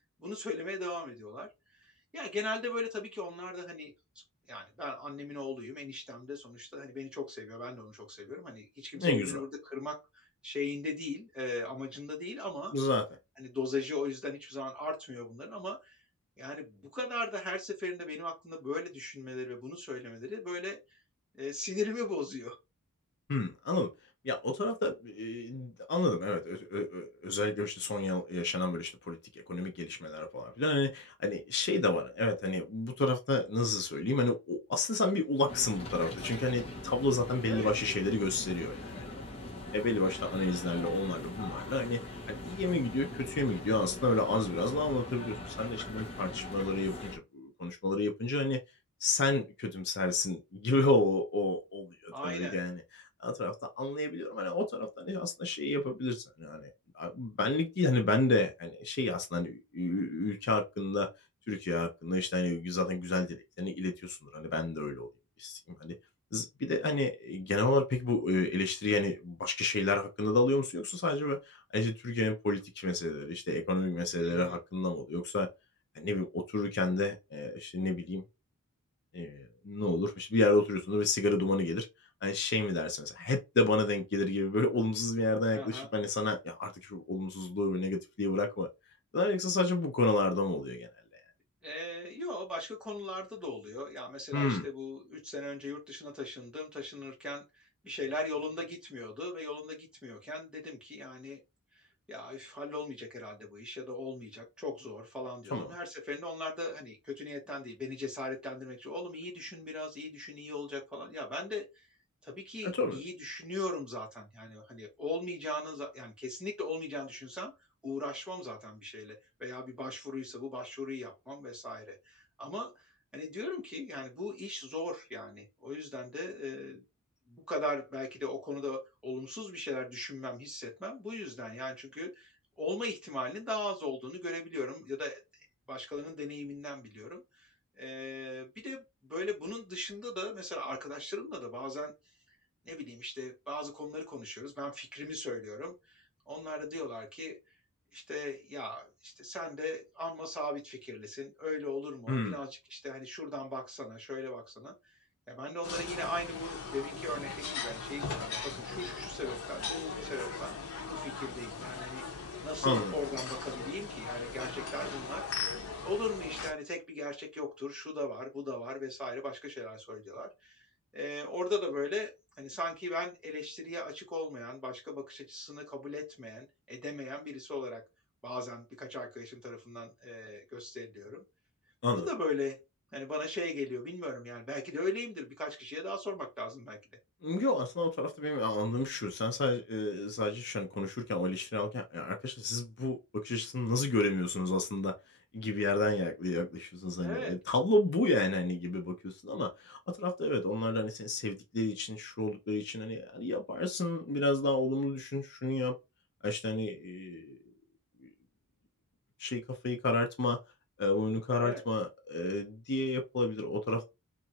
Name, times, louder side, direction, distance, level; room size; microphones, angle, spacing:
voice 1, 0.2-1.5 1.8-3.9 4.5-12.7 13.4-16.0 16.4-20.8 21.3-22.6 37.4-37.7 52.1-52.6 74.2-74.6 85.5-85.9 91.6-97.4 97.8-101.4 102.1-111.8 112.2-117.5 117.8-126.8 127.3-132.3 132.6-135.2 135.7-137.5 137.8-141.9 142.6-147.4 147.9-154.7 155.3-160.6 160.9-162.0 162.4-165.5 165.8-170.6 170.9-172.1 172.4-177.8 178.2-181.2 182.1-182.6 182.9-186.8 197.0-197.4 211.4-211.6, left 2 dB, 5° right, 1.2 m, -39 dB
voice 2, 9.0-9.4 12.7-13.0 23.3-23.9 24.2-39.1 39.7-42.0 42.3-48.6 49.0-52.8 53.2-61.1 61.5-65.1 65.4-65.9 66.3-75.5 76.0-78.2 79.1-81.9 82.2-88.7 89.1-90.9 94.3-94.6 105.5-105.7 112.6-113.0 152.1-152.4 162.6-162.9 181.8-182.1 187.2-194.9 195.3-205.7 206.2-207.4 208.0-208.1 209.2-210.4 210.8-213.8, left 2 dB, 50° left, 0.6 m, -31 dB
sound 1, 35.5-47.2, left 1 dB, 30° left, 0.9 m, -42 dB
sound 2, 155.6-166.5, left 5 dB, 90° left, 0.7 m, -39 dB
2.9 x 2.5 x 2.7 m
head